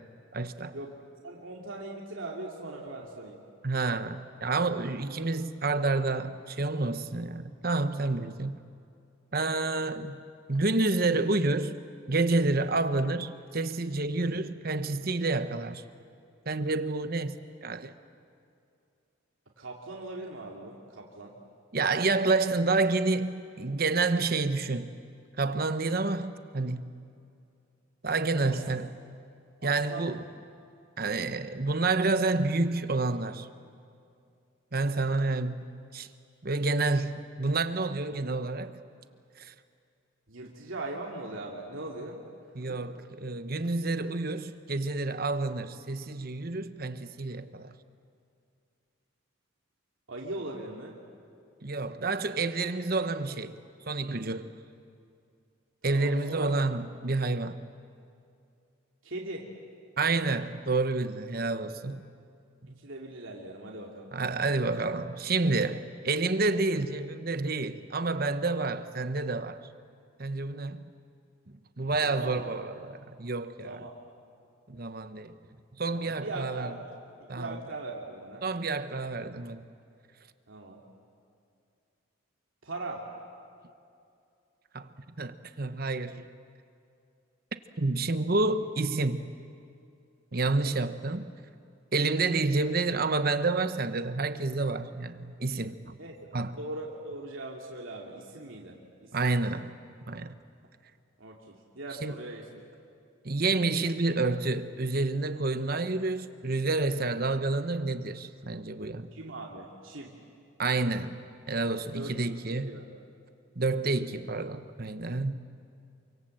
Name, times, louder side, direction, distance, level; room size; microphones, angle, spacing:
voice 1, 0.3-0.7 3.6-8.6 9.3-10.2 10.5-11.8 12.1-15.8 16.5-17.3 17.6-17.9 21.7-25.0 25.4-26.9 28.0-28.9 29.6-30.2 31.0-33.5 34.7-36.1 36.4-38.8 39.4-39.5 42.5-47.7 51.6-53.6 53.9-54.5 55.8-57.6 60.0-62.0 64.1-69.6 70.2-70.8 71.8-73.8 74.7-75.4 75.8-76.8 77.3-77.6 78.4-79.6 84.7-86.3 87.8-89.3 90.3-91.3 91.9-96.0 96.3-96.6 99.1-99.7 100.1-100.3 102.0-102.1 103.2-109.1 110.6-111.1 111.5-112.8 113.6-115.4, right 3 dB, 50° right, 1.0 m, -29 dB
voice 2, 1.2-3.4 19.6-21.3 28.4-28.6 29.6-30.2 40.3-42.2 42.7-42.8 50.1-51.0 55.9-56.5 59.0-59.5 61.9-62.0 62.7-64.1 72.0-72.4 73.6-73.9 75.9-76.9 77.2-78.4 80.5-80.8 82.6-83.0 88.1-88.2 92.5-92.6 96.0-96.3 96.6-99.2 101.2-102.5 109.1-110.1 111.9-112.1 112.5-112.9, right 2 dB, 80° right, 2.7 m, -40 dB
28.0 x 25.5 x 7.8 m
head